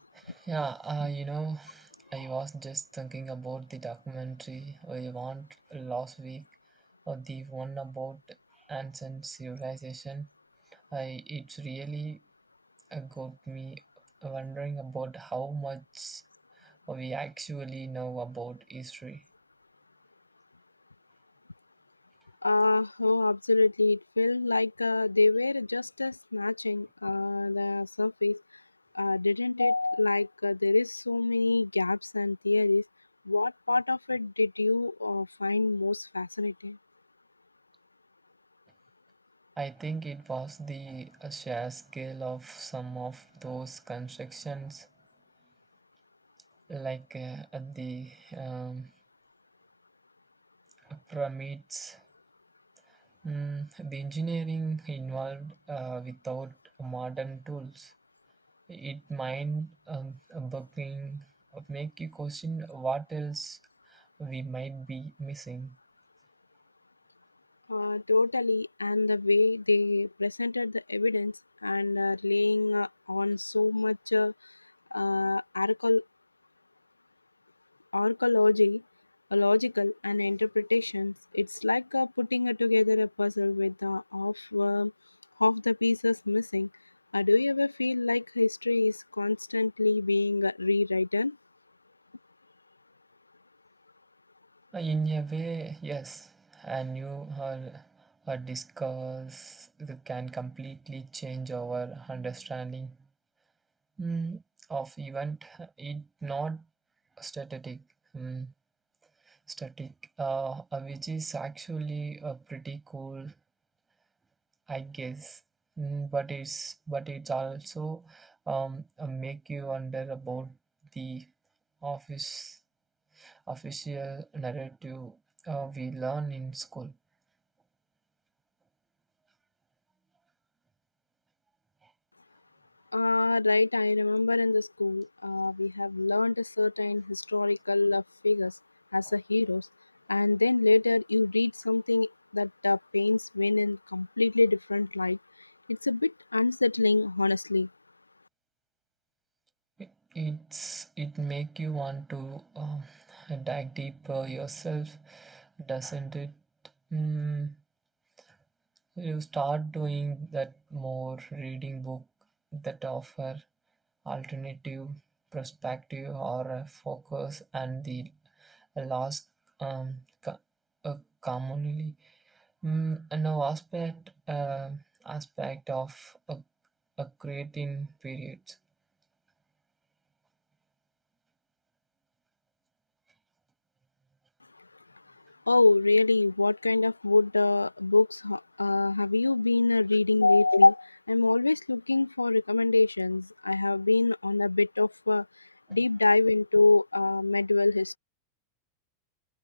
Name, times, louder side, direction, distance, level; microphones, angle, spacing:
voice 1, 0.1-6.4 7.1-8.2 8.7-10.3 10.9-12.2 12.9-13.8 14.2-16.2 16.6-19.2 39.6-44.9 46.7-48.9 50.9-52.0 53.2-57.9 58.7-61.2 61.5-63.6 63.9-65.7 94.7-97.9 98.2-103.0 104.0-104.4 104.7-106.6 107.2-107.8 108.1-108.5 109.3-113.3 114.7-115.4 115.8-120.6 120.9-121.3 121.8-122.6 123.2-125.2 125.4-126.9 149.8-156.4 156.9-157.6 159.0-162.0 162.5-163.4 164.0-165.0 165.3-168.1 168.4-169.2 169.6-170.4 170.8-172.0 172.6-176.4 177.0-178.6 195.7-195.8, right 4 dB, 15° right, 7.7 m, -36 dB
voice 2, 22.4-28.4 28.9-32.8 33.3-36.8 67.7-71.3 71.6-74.3 74.9-76.0 77.9-78.8 79.3-84.9 85.4-86.7 87.1-91.4 132.9-138.5 138.9-139.7 140.1-145.2 145.7-147.7 185.5-195.2 195.7-197.9, left 3 dB, 80° left, 1.1 m, -25 dB
figure-of-eight pair, 90°, 0 cm